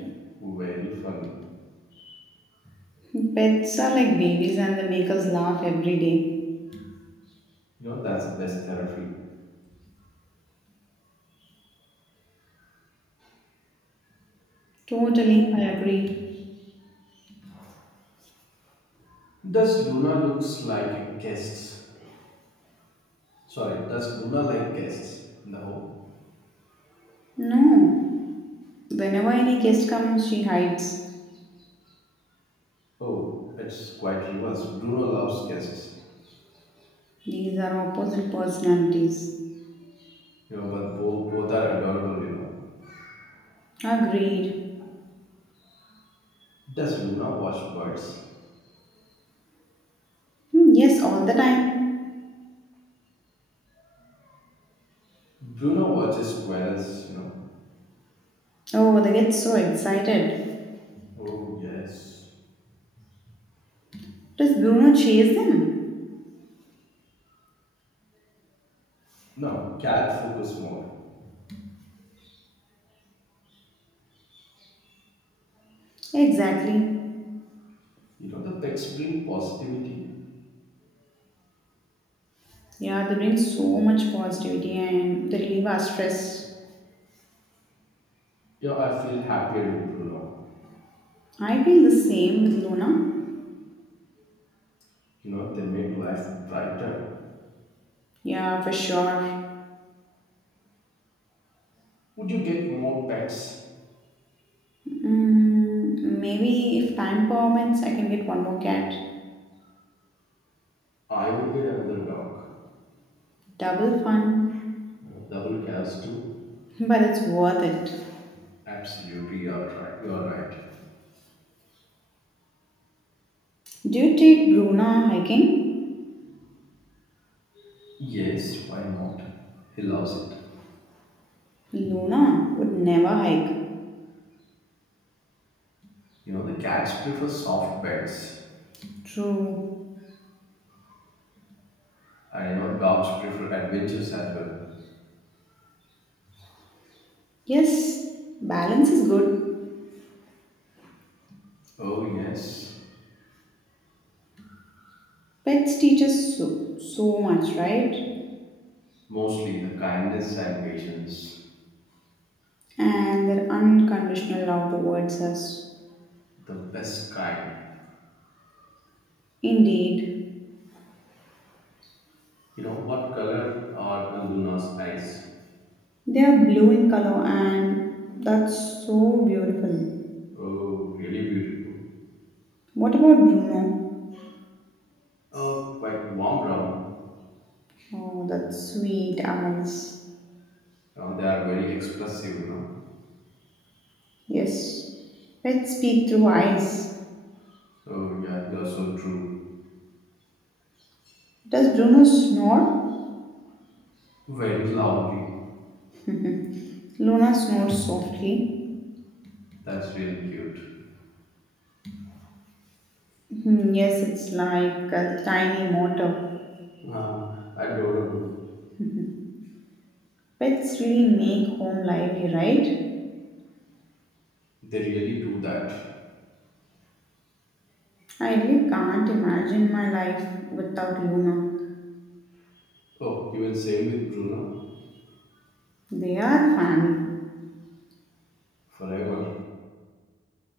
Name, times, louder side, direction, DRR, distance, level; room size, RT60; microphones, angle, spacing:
voice 1, 0.4-1.3 1.9-2.2 7.8-9.1 19.4-21.8 23.5-25.2 25.4-25.8 33.0-33.3 33.6-35.9 40.5-42.5 42.8-43.3 46.7-48.2 55.4-57.3 61.1-62.2 69.4-70.8 78.2-80.0 88.6-90.3 95.2-97.0 102.2-103.5 111.1-112.5 115.0-116.2 118.7-120.4 127.8-129.1 129.7-130.2 136.3-138.3 142.3-144.5 151.8-152.7 159.1-161.3 166.5-167.5 168.6-168.7 172.5-175.2 180.3-181.8 185.3-186.7 191.0-192.7 197.9-199.2 204.3-205.3 209.6-210.7 216.8-218.2 224.6-225.9 233.0-234.8 238.7-239.3, left 1 dB, 55° left, -6 dB, 1.3 m, -28 dB
voice 2, 3.1-6.3 6.7-6.8 14.9-16.2 17.4-17.5 27.4-28.0 28.9-31.0 37.3-39.2 43.8-44.6 50.5-51.8 58.7-60.4 63.9-64.0 64.4-65.8 71.5-71.6 76.1-76.9 82.8-86.4 91.4-93.2 98.2-99.3 104.9-109.0 113.6-114.5 116.8-118.0 123.8-125.7 131.7-133.5 138.8-139.7 147.5-148.0 148.4-149.5 155.5-156.6 156.9-158.0 162.8-165.6 169.4-170.0 176.1-177.9 178.1-179.9 182.7-183.8 184.2-184.3 187.9-189.9 194.3-194.8 195.4-196.8 201.5-202.8 206.1-206.4 207.0-208.5 211.8-212.0 213.3-216.2 218.8-219.1 220.4-222.8 228.2-231.5 235.9-237.1, right 1 dB, ahead, -1 dB, 0.8 m, -21 dB
6.2 x 3.5 x 4.3 m, 1.4 s
head